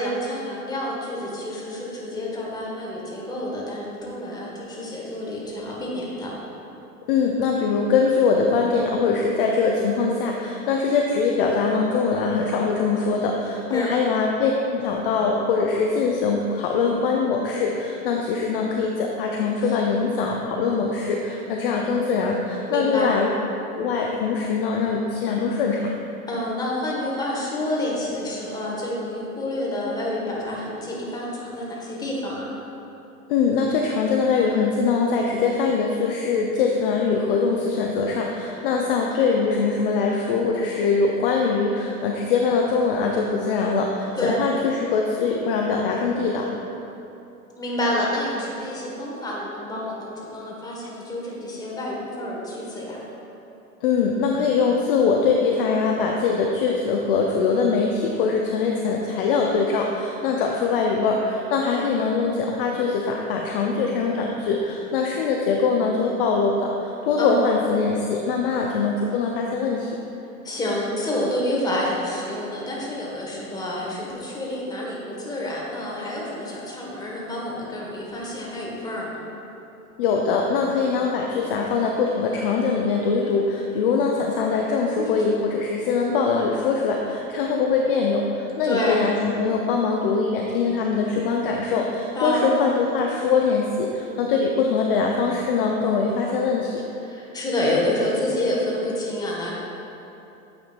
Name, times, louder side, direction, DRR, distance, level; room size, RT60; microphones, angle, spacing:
voice 1, 0.0-6.3 13.7-13.9 22.7-23.1 26.3-32.5 39.1-39.5 44.2-44.4 47.6-53.0 61.7-61.9 67.2-67.6 70.4-79.2 85.0-85.1 88.6-89.0 92.1-92.6 97.0-99.6, left 1 dB, 10° left, -4 dB, 1.1 m, -28 dB
voice 2, 7.1-23.3 23.8-25.9 33.3-46.5 53.8-69.9 80.0-96.8, left 4 dB, 40° left, 0 dB, 0.4 m, -22 dB
8.4 x 5.1 x 2.3 m, 2.9 s
figure-of-eight pair, 100°, 44 cm